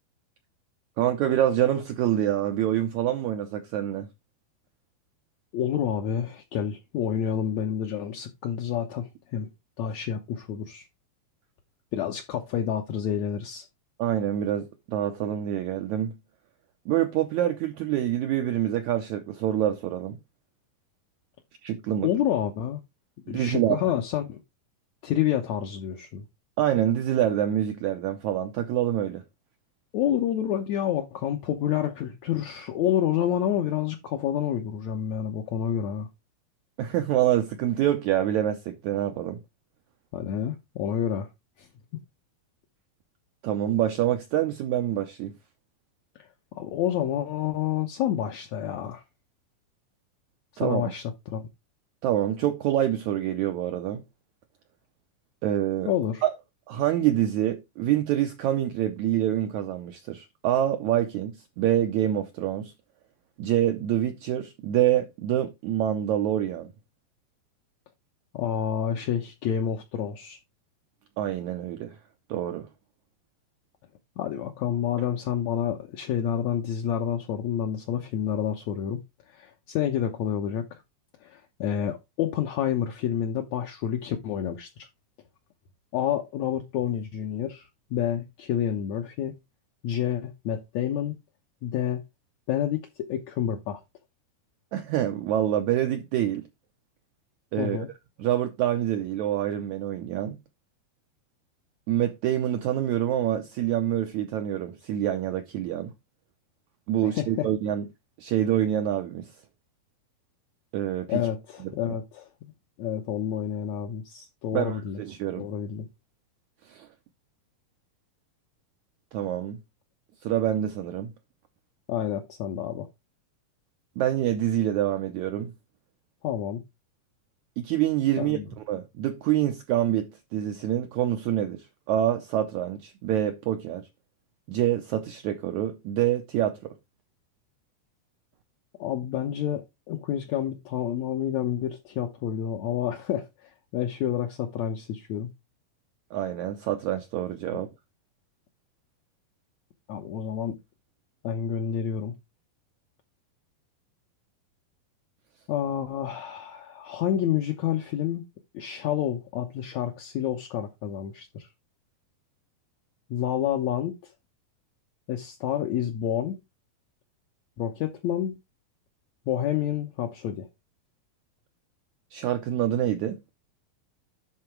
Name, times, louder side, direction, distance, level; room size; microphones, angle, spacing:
voice 1, 1.0-4.1 14.0-16.2 16.8-20.2 21.6-22.1 23.3-23.8 26.6-29.2 36.8-39.4 43.4-45.3 50.6-50.9 52.0-54.0 55.4-55.9 56.2-56.3 56.7-62.7 63.4-66.7 71.2-71.9 72.3-72.7 94.7-96.4 97.5-97.8 98.2-100.4 101.9-105.9 106.9-107.9 108.2-109.3 110.7-111.2 114.5-115.5 116.7-116.9 119.1-119.6 120.2-121.1 124.0-125.5 127.6-128.4 128.7-133.9 134.5-136.7 146.1-147.7 172.1-173.2, right 11 dB, 90° right, 1.6 m, -26 dB
voice 2, 5.5-9.5 9.8-10.9 11.9-13.7 22.0-22.8 23.3-24.4 25.0-26.2 29.9-36.1 40.1-41.3 41.6-41.7 41.9-42.0 46.2-46.3 46.6-49.0 50.5-51.5 55.8-56.2 68.3-70.4 74.2-80.7 81.2-84.9 85.9-89.4 89.8-91.1 91.6-92.0 92.5-93.8 97.6-97.9 107.0-107.5 111.1-112.5 112.8-115.0 115.3-115.9 121.9-122.9 126.2-126.6 128.2-128.4 138.8-145.3 147.5-147.6 149.9-150.6 151.2-152.1 155.5-158.2 158.5-161.5 163.1-164.1 165.1-166.4 167.6-168.4 169.3-170.5, left 10 dB, 75° left, 1.6 m, -29 dB
11.0 x 3.9 x 4.5 m
omnidirectional pair, 4.4 m